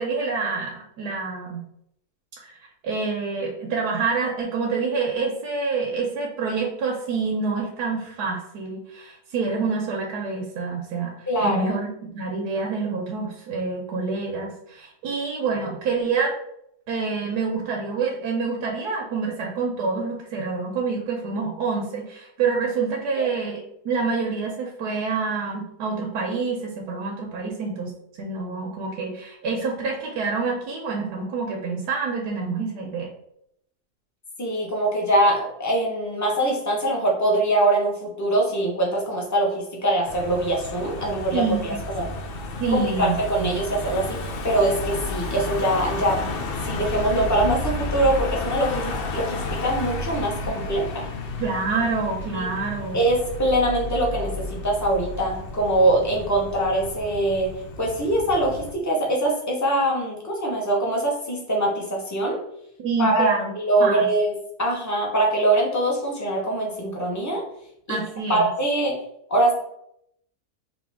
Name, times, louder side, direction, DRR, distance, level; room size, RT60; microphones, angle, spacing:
voice 1, 0.0-1.7 2.4-2.6 2.8-16.3 16.9-27.9 28.2-33.1 41.3-41.8 42.6-43.5 51.4-53.0 62.8-63.5 63.8-64.1 67.9-68.5, right 4 dB, 85° right, -1 dB, 1.3 m, -27 dB
voice 2, 11.3-11.7 23.2-23.3 34.4-42.1 42.7-46.3 46.6-51.1 52.3-52.5 52.9-57.5 57.8-62.4 63.0-63.3 63.5-64.3 64.6-67.4 67.9-68.0 68.3-68.9 69.3-69.5, right 1 dB, 15° left, -1 dB, 0.8 m, -23 dB
Car passing by / Engine, 40.1-58.7, left 3 dB, 80° left, 0.5 m, -32 dB
5.2 x 2.8 x 3.4 m, 0.74 s
omnidirectional pair, 1.7 m